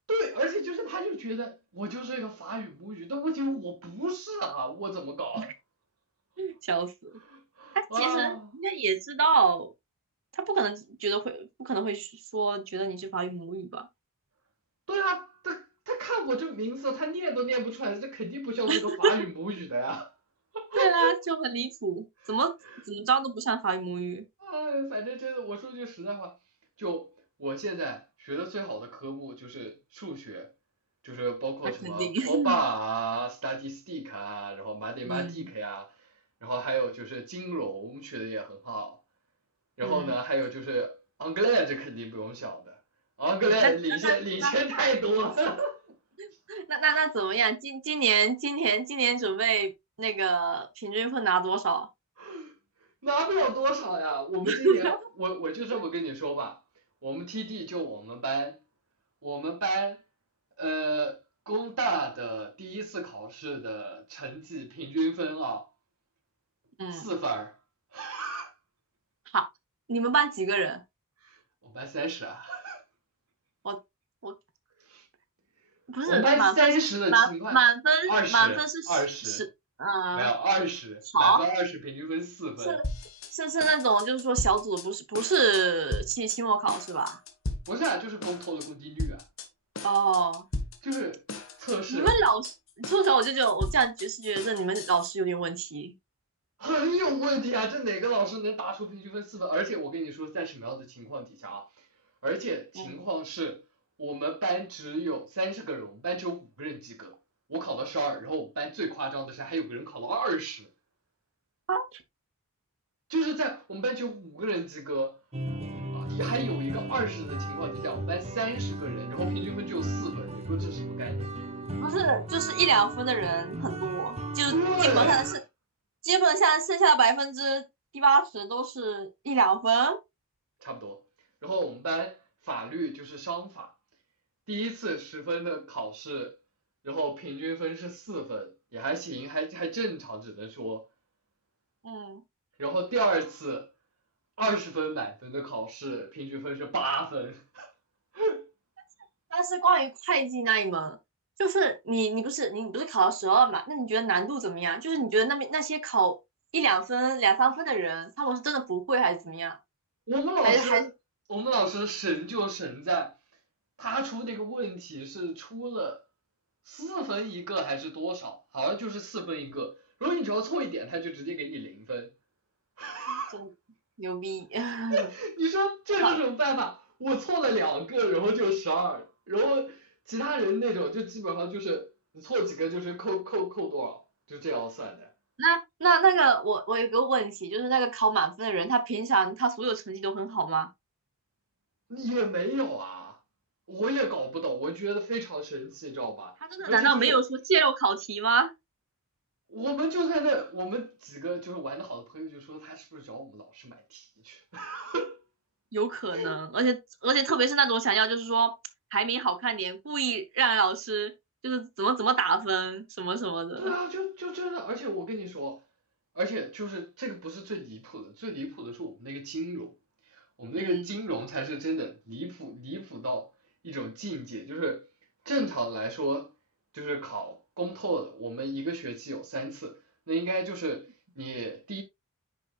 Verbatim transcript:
对，而且就是他就觉得我就是一个法语母语，但问题我不是啊，我怎么搞？笑死！他其实应该也知道，他不可能觉得会，不可能会说觉得你是法语母语吧？对啊，他他看我这名字，他念都念不出来，这肯定不像是个法语母语的呀。对啊，就很离谱，怎么怎么着都不像法语母语。哎，反正真的，我说句实在话，就我现在学的最好的科目就是数学，就是包括什么 O 八啊、statistic 啊，然后 mathematics 呀、啊，嗯、然后还有就是金融学的也很好，然后呢，嗯、还有就是 anglais 这肯定不用想的 ，anglais 领先领先太多了。那那那怎么样？今今年今年今年准备那个平均分拿多少？拿不了多少呀，我们今年我我就这么跟你说吧，我们 T D 就我们班，我们班呃工大的第一次考试的成绩平均分啊，嗯，四分。好，你们班几个人？我班三十啊。我我不是满分三十的情况，满分满分是二十。嗯，没有二十，满分二十，平均分四分。是是是那种就是说小组的，不是不是期期末考是吧？不是啊，就是公投的公定率啊。哦。就是测试。你们老师，说实话，我就觉得我这样就是觉得你们老师有点问题。很有问题啊！这哪个老师能打出平均分四分？而且我跟你说，在什么样的情况底下啊？而且情况是我们班只有三十个人，我们班只有五个人及格。我考到十二，然后我们班最夸张的是还有个人考到二十，啊，就是在我们班只有五个人及格，啊，还有一个二十的情况底下，我们班三十个人，然后平均分只有四分，你说这是什么概念？不是，就是一两分的人很多，就是基本上是，基本上剩下的百分之七八十都是一两分，差不多。然后我们班法律就是商法，第一次十分的考试。然后平均分是四分，也还行，还还正常，只能说，嗯。然后第二次二十分满分的考试，平均分是八分。但是关于会计那一门，就是你你不是你不是考到十二嘛？那你觉得难度怎么样？就是你觉得那边那些考一两分、两三分的人，他们是真的不会还是怎么样？我们老师，我们老师神就神在，他出那个问题是出了。四分一个还是多少？好像就是四分一个。如果你只要错一点，他就直接给你零分。真牛逼！你说这是什么办法？我错了两个，然后就十二，然后其他人那种就基本上就是你错几个就是扣扣扣多少，就这样算的。那那那个我我有个问题，就是那个考满分的人，他平常他所有成绩都很好吗？也没有啊。我也搞不懂，我觉得非常神奇，知道吧？他真的难道没有说泄露考题吗？我们就在那，我们几个就是玩的好的朋友就说他是不是找我们老师买题去？有可能，而且而且特别是那种想要就是说排名好看点，故意让老师就是怎么怎么打分什么什么的。对啊，就就真的，而且我跟你说，而且就是这个不是最离谱的，最离谱的是我们那个金融，我们那个金融才是真的离谱离谱到。一种境界，就是正常来说，就是考公透的，我们一个学期有三次，那应该就是你第一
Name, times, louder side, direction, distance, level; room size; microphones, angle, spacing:
voice 1, 0.1-5.5 7.3-8.5 14.9-20.1 20.5-21.2 22.3-22.4 24.4-26.3 26.8-27.1 27.4-30.5 31.0-35.9 36.4-39.0 39.8-42.8 43.2-45.8 52.2-52.5 53.0-56.6 57.0-58.6 59.2-60.0 60.6-61.2 61.5-65.6 66.9-67.5 67.9-68.5 71.7-72.8 74.9-75.0 76.1-77.6 78.1-78.6 78.9-79.4 80.1-82.8 87.7-89.2 90.8-91.2 91.6-92.1 96.6-101.7 102.2-103.6 104.0-107.1 107.5-110.7 113.1-115.2 115.9-121.3 124.5-125.4 130.6-131.0 131.4-132.2 132.5-133.7 134.5-136.3 136.8-140.8 142.6-143.7 144.4-147.7 148.1-148.5 160.1-160.8 161.3-163.1 163.8-166.0 166.7-172.1 172.8-173.4 174.9-179.8 180.1-181.9 182.1-184.0 184.3-185.1 191.9-193.2 193.7-196.3 196.7-197.2 199.5-205.2 206.1-206.4 213.6-215.6 216.2-219.7 220.4-223.3 223.6-224.9 225.3-226.3 226.7-229.8 230.1-230.9 231.2-231.8, right 2 dB, 90° right, 2.0 m, -31 dB
voice 2, 6.4-7.1 8.0-8.3 8.6-9.7 10.4-13.9 18.7-19.1 20.7-22.5 22.9-24.2 31.8-32.6 35.0-35.5 39.8-40.1 43.4-43.7 44.0-44.1 44.4-44.5 46.2-49.7 50.0-51.9 54.4-55.0 55.7-55.8 66.8-67.1 69.3-69.5 69.9-70.8 73.6-73.8 74.2-74.3 75.9-76.8 77.1-78.9 79.2-79.4 79.8-80.3 81.1-81.4 82.6-82.9 83.3-87.2 89.8-90.5 91.9-92.5 92.8-95.9 102.8-102.9 111.7-111.8 121.8-124.5 124.8-125.2 126.0-127.6 127.9-130.0 141.8-142.2 149.3-151.0 151.4-156.2 156.5-159.6 160.4-160.9 173.1-173.5 174.0-175.1 176.0-176.2 185.4-190.7 196.5-198.5 205.7-206.8 207.0-208.5 208.9-211.1 211.4-213.7 220.6-220.9, right 5 dB, 60° right, 1.0 m, -26 dB
sound 1, 82.8-83.3 83.6-84.9 85.1-85.6 85.9-86.4 86.7-87.9 88.2-88.7 89.0-89.5 89.8-91.0 91.3-91.8 92.1-95.1, left 2 dB, 65° left, 1.6 m, -35 dB
sound 2, 115.3-125.4, right 1 dB, 30° right, 1.1 m, -35 dB
9.6 x 6.3 x 2.4 m
head